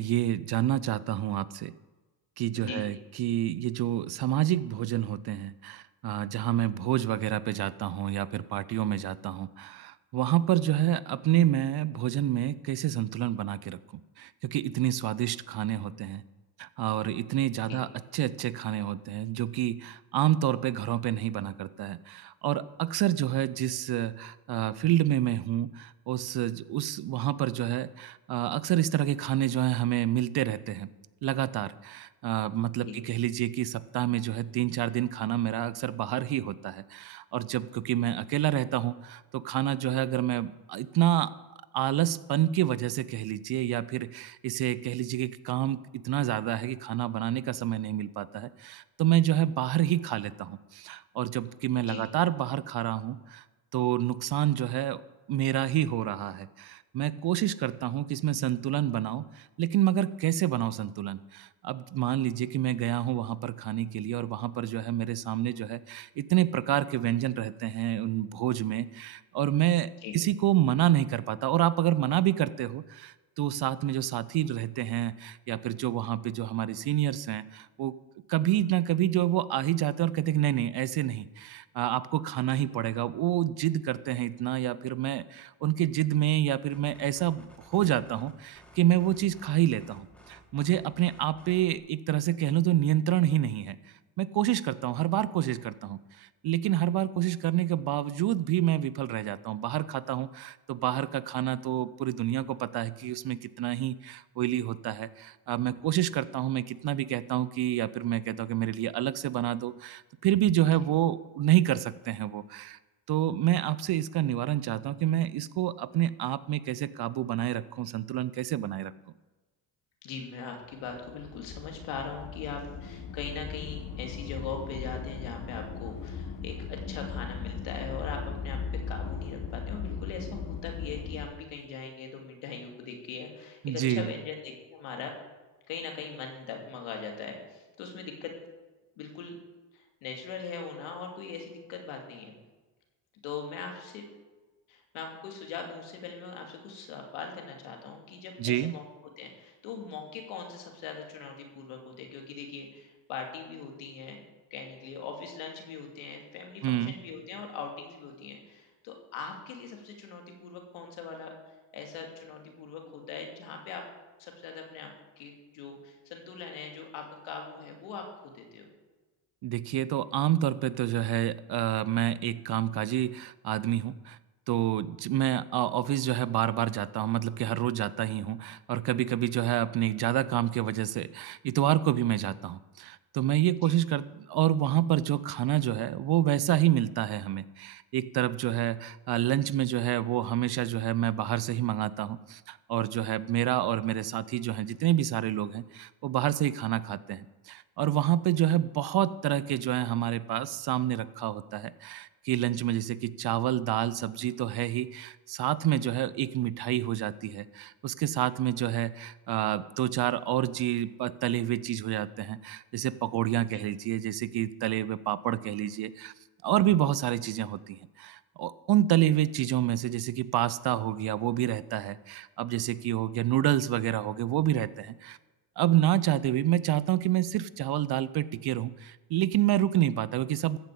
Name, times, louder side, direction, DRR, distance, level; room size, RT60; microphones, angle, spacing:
voice 1, 0.0-1.7 2.4-13.8 14.2-16.2 16.6-17.9 18.1-30.9 31.2-41.3 41.7-45.8 46.0-53.4 53.7-55.0 55.3-77.9 78.3-93.8 94.2-112.8 113.1-118.9 133.6-134.1 148.4-148.7 156.6-156.9 169.4-174.2 174.5-216.1 216.4-225.2 225.6-230.6, right 13 dB, 55° right, 18 dB, 0.7 m, -28 dB
sound 1, 86.7-91.8, equal, 5° left, 1.9 m, -55 dB
voice 2, 120.0-128.6 128.9-135.1 135.7-138.3 139.0-139.4 139.7-142.4 143.2-144.0 144.7-148.8 149.2-154.2 154.5-163.8 164.2-168.7 183.6-183.7 213.5-213.6, left 6 dB, 90° left, 2 dB, 2.7 m, -41 dB
sound 2, 120.8-131.3, left 6 dB, 45° left, 1.3 m, -38 dB
14.0 x 5.3 x 8.4 m, 1.2 s
cardioid pair, 85°, 46 cm